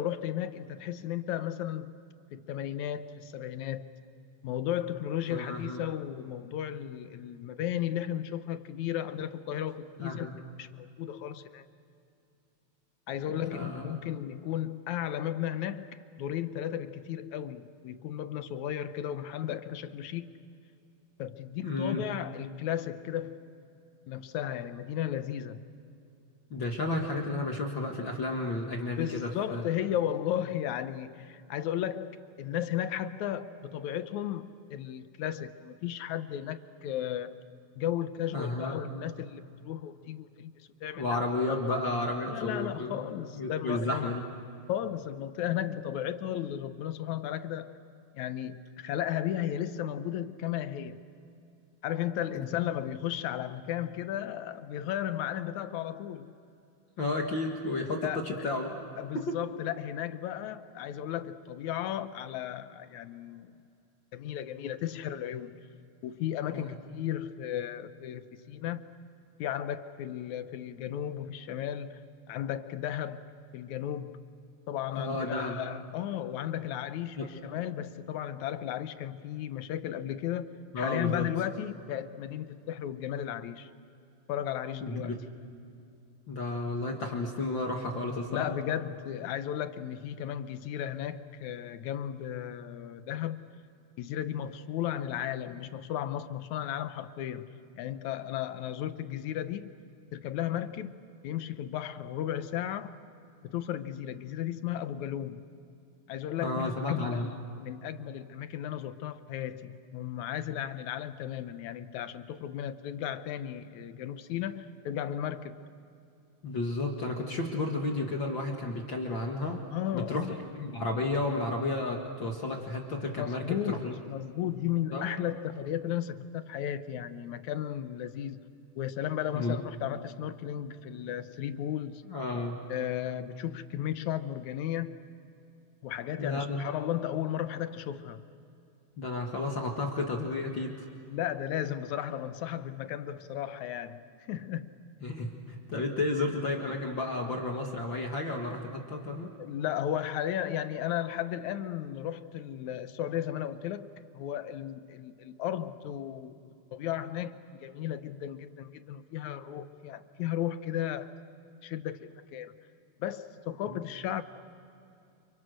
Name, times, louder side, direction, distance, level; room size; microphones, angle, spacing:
voice 1, 0.0-2.0 2.3-3.9 4.4-11.7 13.1-20.4 21.2-23.4 24.1-25.6 29.0-37.3 37.8-40.5 40.8-41.2 42.3-44.1 44.7-47.8 48.1-51.0 51.8-56.3 58.0-58.5 59.0-63.5 64.1-65.6 66.0-68.8 69.4-72.0 72.3-73.2 73.5-74.2 74.7-83.7 84.3-85.2 88.3-93.4 94.0-99.8 100.1-103.0 103.4-105.4 106.1-115.6 119.7-120.4 123.1-128.4 128.8-132.0 132.7-135.0 135.8-138.2 141.1-144.7 149.4-161.1 161.6-162.5 163.0-164.2, left 11 dB, 75° left, 2.2 m, -35 dB
voice 2, 5.3-5.8 10.0-10.3 13.3-14.0 21.6-22.0 26.5-29.6 38.3-38.8 41.0-43.0 43.3-44.2 52.3-52.4 57.0-58.8 59.1-59.4 66.5-66.7 75.0-75.6 77.2-77.3 80.7-81.3 84.8-85.2 86.3-88.5 106.4-107.3 116.4-119.6 119.9-123.9 124.9-125.0 129.3-129.6 132.1-132.6 136.2-136.7 139.0-140.9 145.0-149.3 163.7-163.8, left 2 dB, 45° left, 2.3 m, -32 dB
29.5 x 29.0 x 6.4 m
omnidirectional pair, 3.5 m